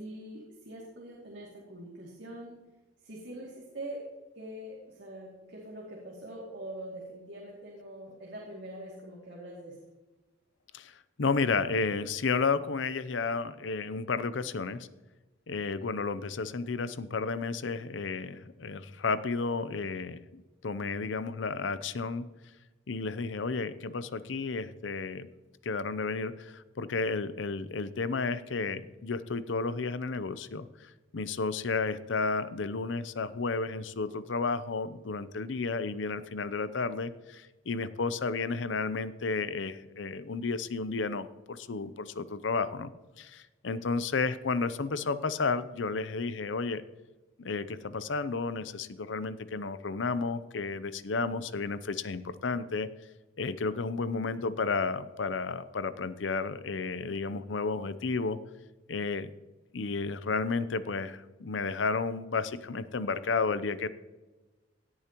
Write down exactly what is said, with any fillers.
Si, si has podido tener esta comunicación, si sí lo hiciste, ¿qué, o sea, ¿qué fue lo que pasó? O definitivamente no, es la primera vez como que hablas de esto. No, mira, eh, sí he hablado con ellas ya eh, un par de ocasiones. Eh, bueno, lo empecé a sentir hace un par de meses. Eh, eh, rápido eh, tomé, digamos, la acción y les dije, oye, ¿qué pasó aquí? Este, quedaron de venir, porque el, el- el tema es que yo estoy todos los días en el negocio. Mi socia está de lunes a jueves en su otro trabajo durante el día y viene al final de la tarde y mi esposa viene generalmente eh, eh, un día sí, un día no, por su, por su otro trabajo, ¿no? Entonces, cuando eso empezó a pasar, yo les dije, oye, eh, ¿qué está pasando? Necesito realmente que nos reunamos, que decidamos, se vienen fechas importantes. Eh, creo que es un buen momento para, para, para plantear, eh, digamos, nuevos objetivos. Eh, y realmente, pues, me dejaron básicamente embarcado el día que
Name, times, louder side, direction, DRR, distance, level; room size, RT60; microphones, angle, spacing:
voice 1, 0.0-2.5 3.0-4.0 4.3-9.8, right 1 dB, 70° right, -4 dB, 2.5 m, -43 dB
voice 2, 10.7-14.9 15.5-22.3 22.9-25.3 25.6-42.9 43.2-46.8 47.4-52.9 53.4-58.4 58.9-59.3 59.7-63.9, left 4 dB, 75° left, 14 dB, 0.6 m, -32 dB
17.0 x 8.7 x 3.0 m, 1.2 s
head